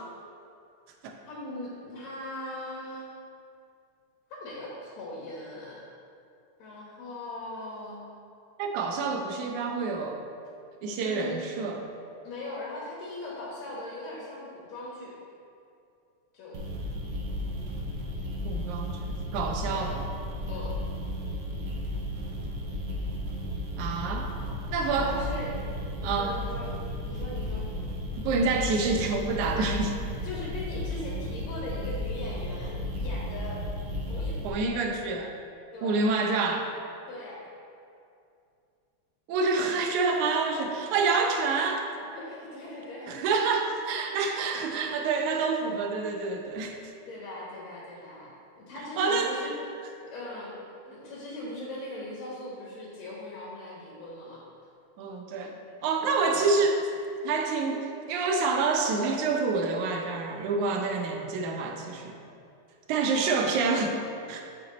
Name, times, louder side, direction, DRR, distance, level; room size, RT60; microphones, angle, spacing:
voice 1, 1.3-3.0 4.3-5.9 6.6-8.0 11.0-11.4 12.2-15.1 16.3-16.6 19.7-19.9 20.5-20.8 25.0-25.5 26.2-26.7 27.0-27.6 30.2-33.6 34.1-34.7 35.7-36.0 37.0-37.5 42.1-43.2 47.1-49.5 50.0-50.6 50.9-54.4 56.2-56.5, left 1 dB, 70° left, -5 dB, 2.4 m, -40 dB
voice 2, 8.6-10.2 10.8-11.8 18.5-20.0 23.8-24.3 24.7-25.1 26.0-26.4 28.2-30.0 34.4-35.3 35.8-36.7 39.3-41.8 43.1-46.8 49.0-49.4 55.0-56.9 57.2-62.2 62.9-64.0 64.3-64.4, right 4 dB, 85° right, 3 dB, 2.2 m, -27 dB
sound 1, 16.5-34.5, left 1 dB, 60° right, 1.2 m, -34 dB
7.9 x 6.2 x 4.0 m, 2.5 s
omnidirectional pair, 3.4 m